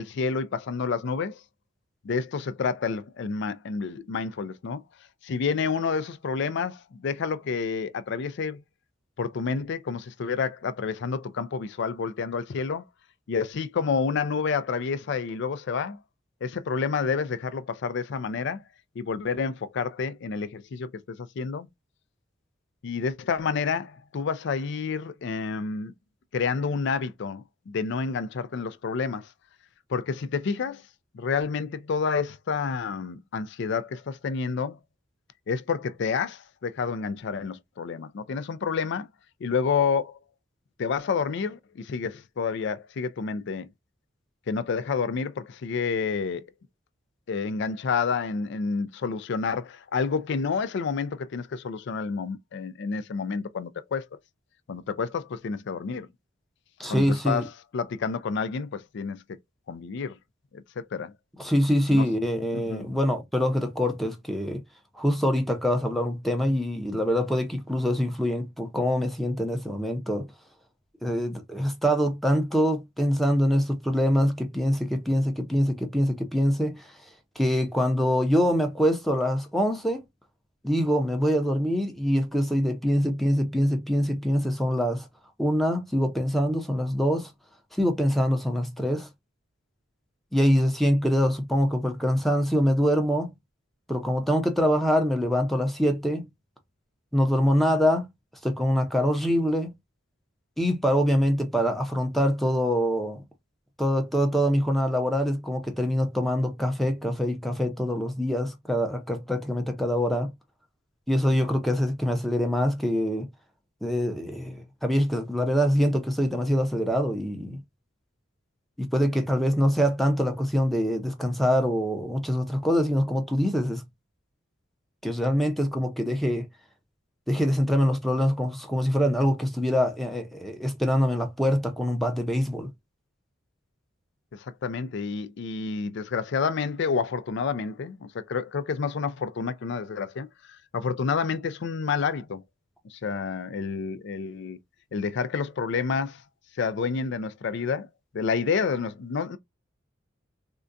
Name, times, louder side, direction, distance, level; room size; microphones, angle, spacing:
voice 1, 0.0-1.4 2.0-4.8 5.2-8.6 9.2-12.8 13.3-16.0 16.4-18.6 19.0-21.7 22.8-25.9 26.3-29.3 29.9-30.8 31.1-34.8 35.5-39.1 39.4-40.2 40.8-43.7 44.5-46.4 47.3-54.1 54.7-56.1 56.9-59.2 59.7-60.2 60.5-61.1 61.9-62.1 62.5-62.9 134.3-140.3 140.7-142.4 142.9-144.6 144.9-146.2 146.6-147.9 148.1-149.4, left 5 dB, 60° left, 0.4 m, -29 dB
voice 2, 56.8-57.4 61.4-64.6 64.9-70.3 71.0-76.9 77.4-80.0 80.6-85.1 85.4-87.3 87.7-89.1 90.3-93.3 93.9-96.3 97.1-98.1 98.4-99.7 100.6-103.2 103.8-110.3 111.1-113.3 113.8-117.6 118.8-123.8 125.0-126.5 127.3-132.7, equal, ahead, 0.6 m, -24 dB
3.7 x 2.2 x 2.5 m
head